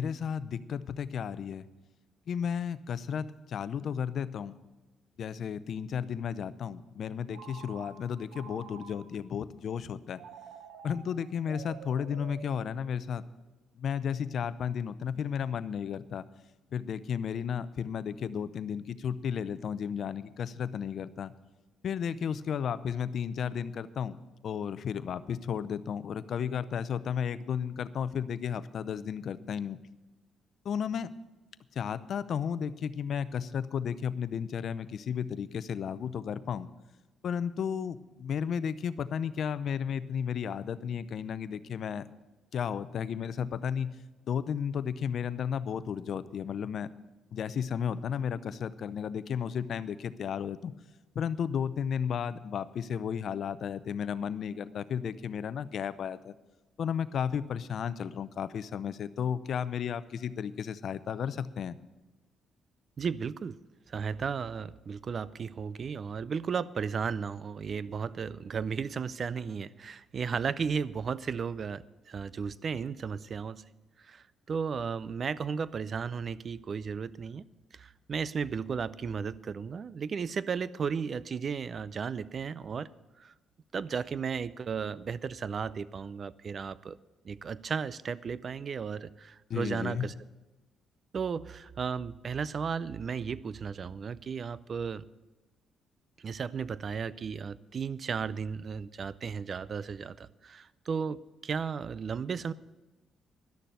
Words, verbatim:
मेरे साथ दिक्कत पता है क्या आ रही है कि मैं कसरत चालू तो कर देता हूँ। जैसे तीन चार दिन मैं जाता हूँ, मेरे में देखिए शुरुआत में तो देखिए बहुत ऊर्जा होती है, बहुत जोश होता है। परंतु देखिए मेरे साथ थोड़े दिनों में क्या हो रहा है ना मेरे साथ, मैं जैसे ही चार पाँच दिन होते हैं ना, फिर मेरा मन नहीं करता। फिर देखिए मेरी ना फिर मैं देखिए दो तीन दिन की छुट्टी ले लेता हूँ जिम जाने की, कसरत नहीं करता। फिर देखिए उसके बाद वापस मैं तीन चार दिन करता हूँ और फिर वापस छोड़ देता हूँ। और कभी-कभार तो ऐसा होता है मैं एक दो दिन करता हूँ और फिर देखिए हफ़्ता दस दिन करता ही नहीं हूँ। तो ना मैं चाहता तो हूँ देखिए कि मैं कसरत को देखिए अपनी दिनचर्या में किसी भी तरीके से लागू तो कर पाऊँ। परंतु मेरे में देखिए पता नहीं क्या मेरे में इतनी मेरी आदत नहीं है कहीं न कहीं देखिए मैं क्या होता है कि मेरे साथ पता नहीं दो तीन दिन तो देखिए मेरे अंदर ना बहुत ऊर्जा होती है। मतलब मैं जैसे ही समय होता है ना मेरा कसरत करने का, देखिए मैं उसी टाइम देखिए तैयार हो जाता हूँ। परंतु दो तीन दिन बाद वापिस से वही हालात आ जाते हैं, मेरा मन नहीं करता, फिर देखिए मेरा ना गैप आ जाता है। तो ना मैं काफ़ी परेशान चल रहा हूँ काफ़ी समय से, तो क्या मेरी आप किसी तरीके से सहायता कर सकते हैं? जी, बिल्कुल, सहायता बिल्कुल आपकी होगी और बिल्कुल आप परेशान ना हों, ये बहुत गंभीर समस्या नहीं है। ये हालाँकि ये बहुत से लोग अ अ, जूझते हैं इन समस्याओं से। तो अ, मैं कहूँगा परेशान होने की कोई ज़रूरत नहीं है। मैं इसमें बिल्कुल आपकी मदद करूँगा, लेकिन इससे पहले थोड़ी अ, चीज़ें अ, जान लेते हैं और तब जाके मैं एक अ, बेहतर सलाह दे पाऊँगा, फिर आप एक अच्छा स्टेप ले पाएँगे और जी, जी। रोज़ाना कसरत तो अ, पहला सवाल मैं ये पूछना चाहूँगा कि आप जैसे आपने बताया कि अ, तीन चार दिन अ, जाते हैं ज़्यादा से ज़्यादा, तो क्या लंबे समय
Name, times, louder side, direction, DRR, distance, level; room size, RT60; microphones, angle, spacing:
voice 1, 0.0-1.7 2.3-4.5 5.2-10.2 10.8-13.2 13.8-16.2 16.7-21.3 21.8-29.8 30.6-31.1 31.8-36.7 37.2-42.1 42.5-43.9 44.3-46.9 47.3-50.7 51.1-56.3 56.8-61.8 89.5-90.1, left 7 dB, 60° left, 15 dB, 0.6 m, -33 dB
Telephone, 7.3-9.3 10.2-13.2, right 7 dB, 85° right, 0.9 m, -49 dB
voice 2, 63.0-63.6 63.9-73.6 74.0-77.5 77.7-82.9 83.2-83.3 83.7-87.0 87.2-90.1 91.1-95.0 96.2-102.5, right 6 dB, 45° right, 18 dB, 0.5 m, -34 dB
12.0 x 6.8 x 9.1 m, 1.1 s
cardioid pair, 90°, 0 cm